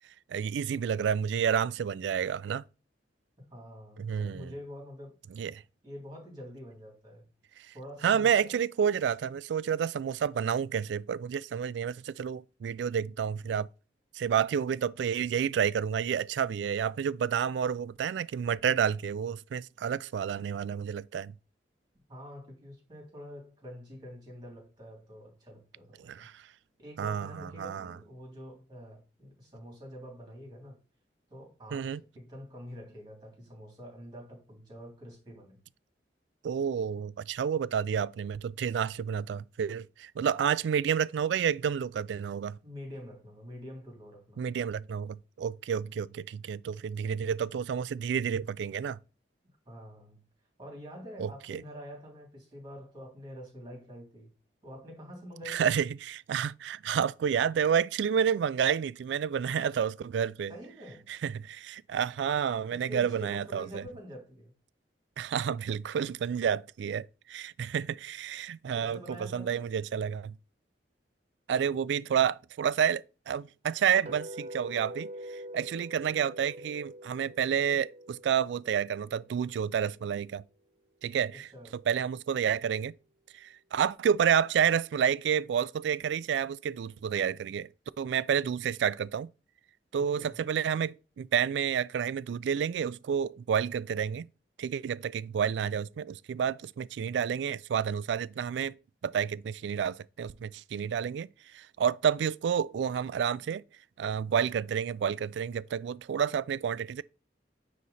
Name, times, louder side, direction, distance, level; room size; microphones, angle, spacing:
voice 1, 0.3-2.6 4.0-4.5 5.3-5.6 7.7-7.8 8.0-13.7 14.1-21.3 26.0-26.4 27.0-28.0 31.7-32.0 36.4-42.6 44.4-49.0 51.2-51.6 55.5-60.5 61.1-63.8 65.2-70.4 71.5-80.4 81.0-82.9 83.3-87.7 88.0-89.3 89.9-94.3 94.6-98.7 99.0-101.3 101.5-103.6 104.0-107.0, right 8 dB, 80° right, 0.3 m, -30 dB
voice 2, 3.5-5.1 5.8-7.3 7.7-8.6 22.1-26.3 26.8-30.8 31.3-35.6 42.6-44.6 49.6-50.2 50.6-54.3 54.6-55.7 60.5-61.1 62.7-64.5 68.7-69.7 81.3-81.8 90.0-90.4, equal, 25° right, 3.2 m, -46 dB
sound 1, 74.0-80.1, right 1 dB, 40° right, 0.9 m, -45 dB
9.3 x 3.1 x 4.1 m
head